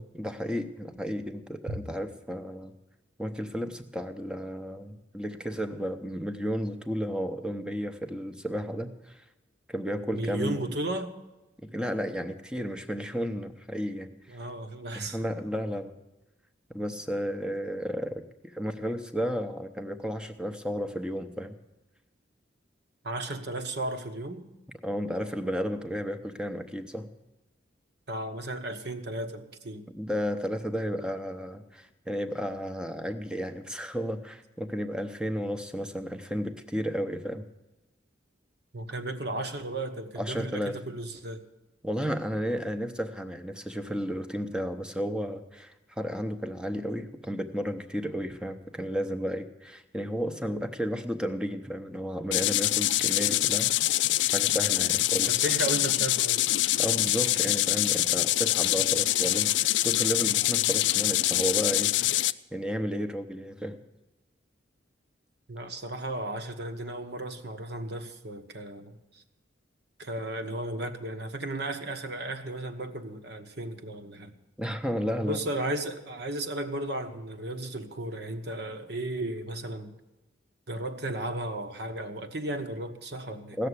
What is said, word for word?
ده حقيقي، ده حقيقي. انت انت عارف آه، مايكل فيليبس بتاع ال- اللي كسب مليون بطولة أولمبية في السباحة ده، كان بياكل مليون كام؟ بطولة؟ لا لا، يعني كتير، مش مليون حقيقي. اه بس. لا لا لا. بس آه، مايكل فيليبس ده كان بياكل عشرة آلاف سعرة في اليوم، فاهم؟ عشرة آلاف سعرة في اليوم؟ اه، انت عارف البني آدم الطبيعي بياكل كام؟ أكيد صح؟ بتاع مثلا ألفين تلاتة كتير. ده ثلاثة ده يبقى، يعني يبقى عجل يعني. بس هو ممكن يبقى ألفين ونص مثلا، ألفين بالكتير قوي، فاهم؟ وكان بياكل عشرة بقى؟ طب كان بياكل الأكل ده عشرة آلاف. كله ازاي؟ والله أنا أنا نفسي أفهم، يعني نفسي أشوف الروتين بتاعه. بس هو الحرق عنده كان عالي قوي، وكان بيتمرن كتير قوي، فاهم؟ فكان لازم بقى إيه، يعني هو أصلا الأكل لوحده تمرين، فاهم؟ إن هو بني آدم ياكل بالكمية دي كلها مش حاجة سهلة يعني خالص. بتحرق وانت بتاكل. اه بالظبط، يعني فاهم، انت بتتعب بقى خلاص، وبعدين توصل ليفل جسمك خلاص ملك، فهو بقى ايه يعني؟ يعمل ايه الراجل يعني، فاهم؟ لا الصراحة عشرة آلاف دي أنا أول مرة أسمع الرقم ده في ك ك اللي هو أنا باكله. يعني أنا فاكر إن أنا آخر آخر آخر مثلا باكل ألفين كده ولا حاجة. لا بص لا. أنا عايز عايز أسألك برضو عن رياضة الكورة. يعني أنت إيه مثلا، جربت تلعبها أو حاجة؟ أو أكيد يعني جربت، صح ولا اه إيه؟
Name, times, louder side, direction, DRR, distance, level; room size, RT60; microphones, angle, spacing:
voice 1, 0.1-2.7 3.2-9.2 9.7-10.7 11.6-14.4 15.0-15.9 16.7-21.5 24.8-27.1 29.9-37.5 40.2-40.8 41.8-53.7 54.2-55.4 56.8-62.2 62.5-63.8 74.6-75.4 83.6-83.7, equal, 5° right, 7 dB, 0.7 m, -33 dB
voice 2, 10.1-11.1 14.3-15.2 23.0-24.5 28.1-29.8 38.7-41.4 55.3-56.5 65.5-69.2 70.0-74.3 75.2-79.9 80.7-83.6, right 1 dB, 55° right, 7 dB, 1.1 m, -34 dB
Sprinkler Loop, 52.3-62.3, left 15 dB, 65° left, 0.4 m, -25 dB
16.5 x 6.8 x 9.6 m, 1.0 s
head